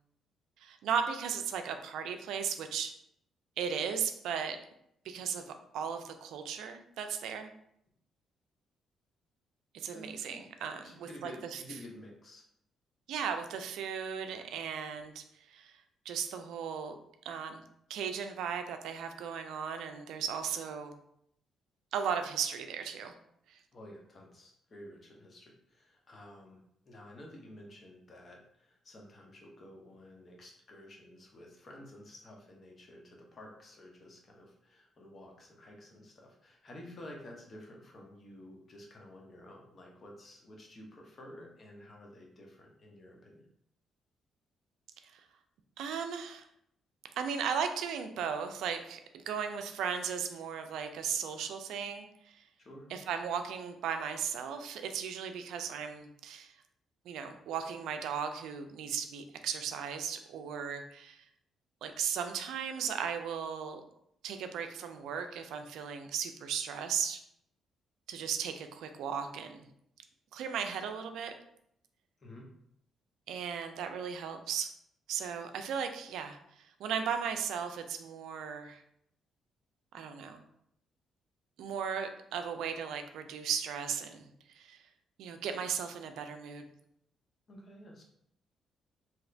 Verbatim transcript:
Not because it's like a party place, which it is, but because of all of the culture that's there. It's amazing, um, So you get with, a like, good the you get a f good mix. Yeah, with the food and just the whole, um, Cajun vibe that they have going on, and there's also a lot of history there too. Oh yeah, tons. Very rich in history. Um, now I know that you mentioned that sometimes you'll go on excursions with friends and stuff in nature to the parks or just kind of on walks and hikes and stuff. How do you feel like that's different from you just kind of on your own? Like what's which do you prefer and how are they different in your opinion? Um, I mean, I like doing both, like, going with friends is more of, like, a social thing. Sure. If I'm walking by myself, it's usually because I'm, you know, walking my dog who needs to be exercised, or, like, sometimes I will take a break from work if I'm feeling super stressed to just take a quick walk and clear my head a little bit, Hmm. and that really helps. So, I feel like, yeah, when I'm by myself, it's more, I don't know, more of a way to, like, reduce stress and, you know, get myself in a better mood. Okay, yes.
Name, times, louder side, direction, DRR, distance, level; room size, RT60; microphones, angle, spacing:
voice 1, 0.6-2.9 3.6-4.6 5.0-7.5 9.7-11.6 13.1-15.8 16.1-17.0 17.2-17.6 17.9-21.0 21.9-23.1 23.5-23.6 45.1-45.2 45.8-46.5 47.2-52.4 52.9-56.6 57.1-61.2 61.8-63.8 64.2-67.2 68.1-69.7 70.3-71.3 73.3-74.7 75.1-78.8 79.9-80.4 81.6-84.9 85.2-86.7, right 7 dB, 85° right, 7 dB, 0.3 m, -36 dB
voice 2, 9.9-12.5 23.7-26.6 26.9-43.5 52.6-52.9 72.2-72.5 87.5-88.0, left 1 dB, 40° left, 0 dB, 0.8 m, -51 dB
2.8 x 2.4 x 3.2 m, 0.73 s
cardioid pair, 90°, 0 cm